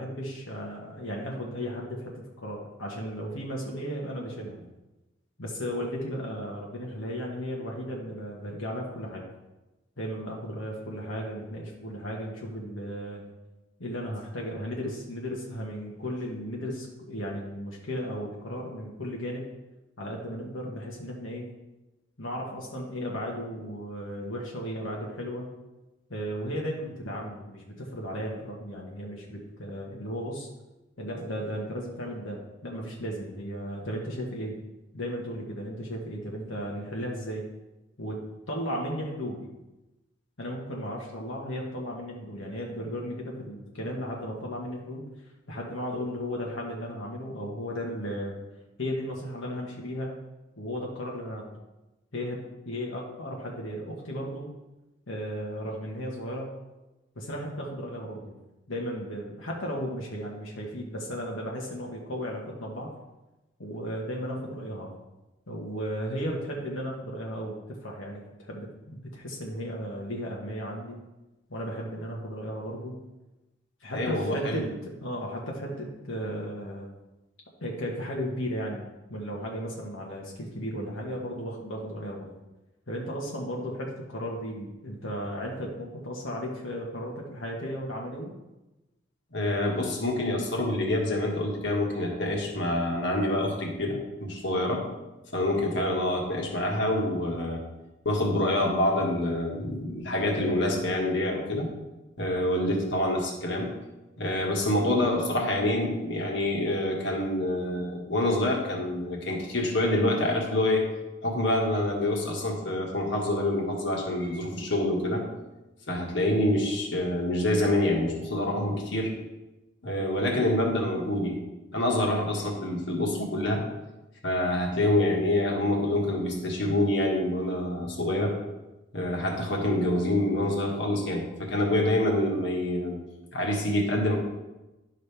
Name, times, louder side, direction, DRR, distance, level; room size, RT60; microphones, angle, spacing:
voice 1, 0.0-2.1 2.4-4.6 5.4-9.2 10.0-13.2 13.8-19.4 20.0-21.5 22.2-25.5 26.1-30.5 31.0-34.6 34.9-37.4 38.0-38.2 38.5-39.4 40.4-45.0 45.5-48.4 48.8-50.2 50.6-51.5 52.1-54.5 55.1-56.5 57.1-58.4 58.7-62.9 63.6-64.9 65.5-67.6 67.8-71.0 71.5-73.0 73.8-74.6 75.0-76.9 77.6-82.3 82.9-88.3, equal, 90° left, -2 dB, 1.4 m, -35 dB
voice 2, 73.9-74.7 89.3-94.9 95.3-97.6 98.0-101.7 102.2-103.7 104.2-110.8 111.2-115.2 115.9-119.1 119.8-121.4 121.7-123.6 124.2-128.3 128.9-133.0 133.3-134.1, left 1 dB, 65° left, 0 dB, 1.7 m, -26 dB
11.5 x 6.5 x 3.4 m, 1.0 s
head